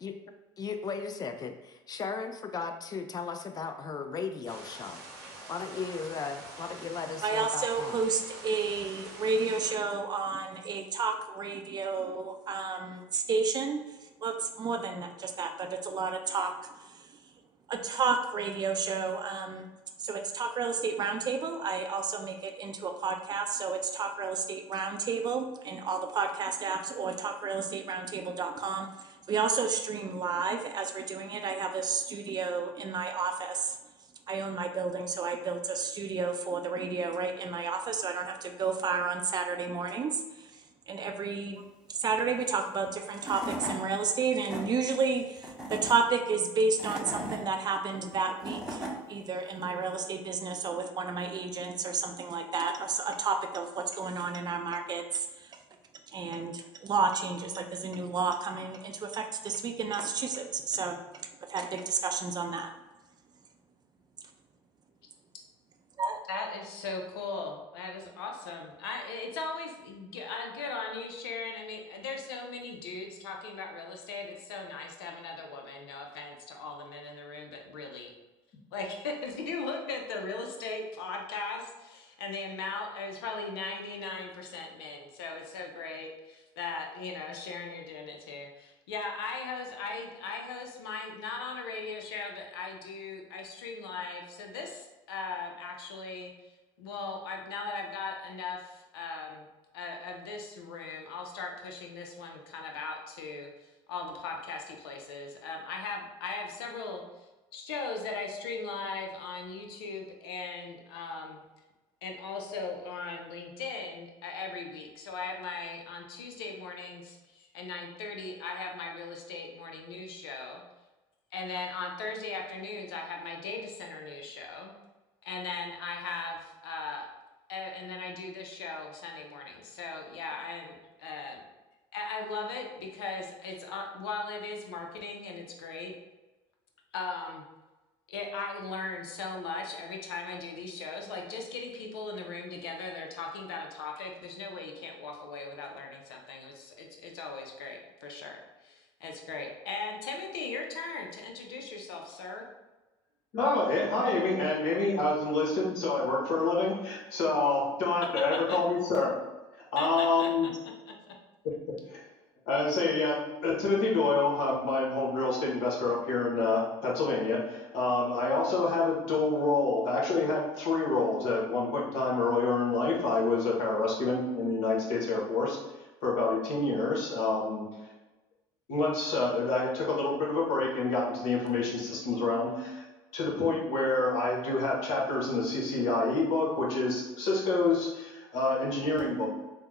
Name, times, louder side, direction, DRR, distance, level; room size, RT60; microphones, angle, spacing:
voice 1, 0.6-5.0 5.5-8.0, left 5 dB, 30° left, 7 dB, 0.4 m, -36 dB
sound 1, 4.5-9.8, right 2 dB, 85° right, 0.9 m, -46 dB
voice 2, 7.2-13.8 14.2-17.1 17.7-19.7 20.0-33.8 34.3-40.5 40.9-41.6 41.9-55.5 56.1-62.7 66.0-66.2, right 5 dB, 35° right, 6 dB, 0.4 m, -31 dB
Tools / Wood, 42.9-43.0 43.2-43.8 44.3-44.6 45.4-45.9 46.6-47.4 48.1-48.9, equal, 5° right, 0.8 m, -36 dB
voice 3, 66.3-78.1 78.7-96.3 96.8-99.5 99.7-111.4 112.0-120.6 121.3-124.7 125.2-127.1 127.5-131.4 131.9-135.9 136.9-137.4 138.1-152.5 158.3-158.6 159.8-160.5, left 4 dB, 90° left, 3 dB, 0.5 m, -39 dB
voice 4, 153.3-159.1 159.7-160.5 161.4-161.6 161.9-162.0 162.5-175.6 176.0-177.6 178.7-182.8 183.1-189.3, left 3 dB, 75° left, -2 dB, 1.0 m, -28 dB
3.4 x 2.1 x 2.9 m, 1.1 s
hypercardioid pair, 70°, 12 cm